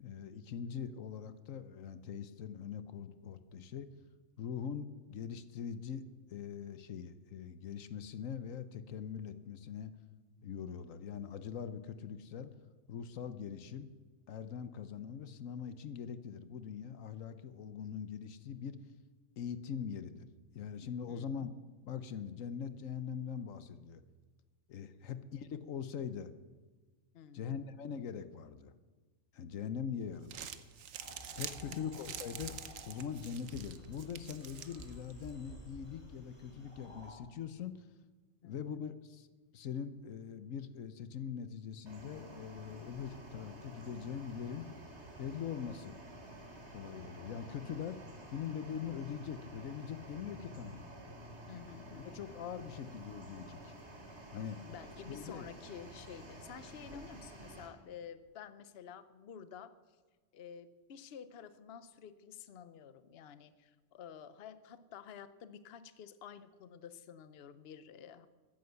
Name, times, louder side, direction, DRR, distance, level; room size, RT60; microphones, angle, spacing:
voice 1, 0.0-3.9 4.4-6.0 6.3-9.9 10.4-12.5 12.9-13.9 14.3-18.8 19.4-20.3 20.5-21.5 21.8-24.0 24.7-26.3 27.3-28.7 29.3-30.6 31.4-32.6 32.8-37.9 38.4-39.3 39.5-44.7 45.2-46.0 46.7-48.0 48.3-50.9 51.9-53.7 54.3-54.6 55.1-55.4, left 7 dB, 90° left, 12 dB, 1.2 m, -42 dB
voice 2, 21.1-21.5 24.9-25.1 27.1-27.6 31.6-32.0 38.4-38.9 51.5-52.2 54.7-59.8 60.3-68.3, left 8 dB, 55° left, 13 dB, 0.9 m, -51 dB
Crumpling crinkling, 30.1-35.3, right 9 dB, 85° right, 1.3 m, -47 dB
sound 1, 30.9-37.1, equal, 25° left, 4.2 m, -53 dB
Ambience Outdoor Wind Birds, 41.9-57.7, right 1 dB, 60° right, 4.2 m, -51 dB
13.5 x 10.5 x 8.0 m, 1.3 s
omnidirectional pair, 1.3 m